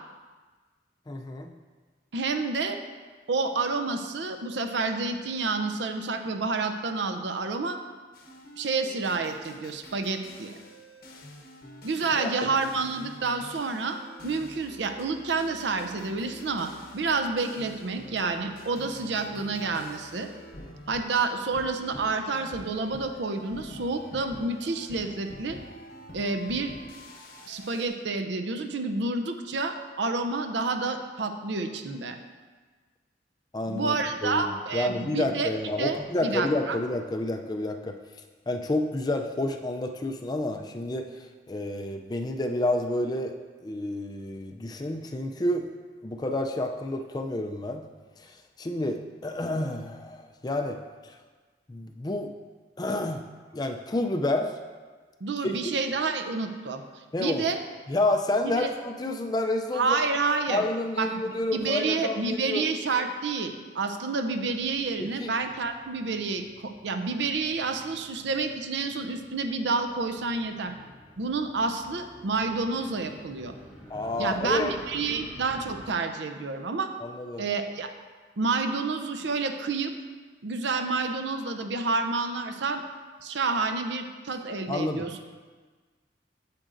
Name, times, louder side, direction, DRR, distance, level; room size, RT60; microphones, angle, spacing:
voice 1, 1.1-1.5 12.2-12.5 33.5-34.0 34.2-38.0 38.5-43.3 43.6-45.7 46.0-47.9 48.2-51.2 51.7-52.3 52.8-53.2 53.5-54.5 55.4-55.5 57.1-57.5 57.9-60.0 60.5-62.6 65.0-65.3 73.9-74.7 77.0-77.4 84.7-85.3, left 1 dB, 20° left, 5 dB, 0.4 m, -29 dB
voice 2, 2.1-2.8 3.3-7.8 8.6-10.6 11.8-20.3 20.9-25.6 26.1-26.7 27.5-32.2 33.7-35.5 35.8-36.8 55.2-56.8 57.2-57.6 58.4-58.7 59.7-60.6 61.0-70.7 71.2-73.6 74.2-76.9 77.4-77.9 78.4-79.9 80.4-82.8 83.2-85.1, right 4 dB, 75° right, 6 dB, 0.6 m, -29 dB
sound 1, 8.1-27.9, equal, 55° left, 0.8 m, -46 dB
Motorcycle, 64.3-75.9, equal, 10° right, 1.0 m, -51 dB
8.7 x 7.5 x 2.6 m, 1.4 s
head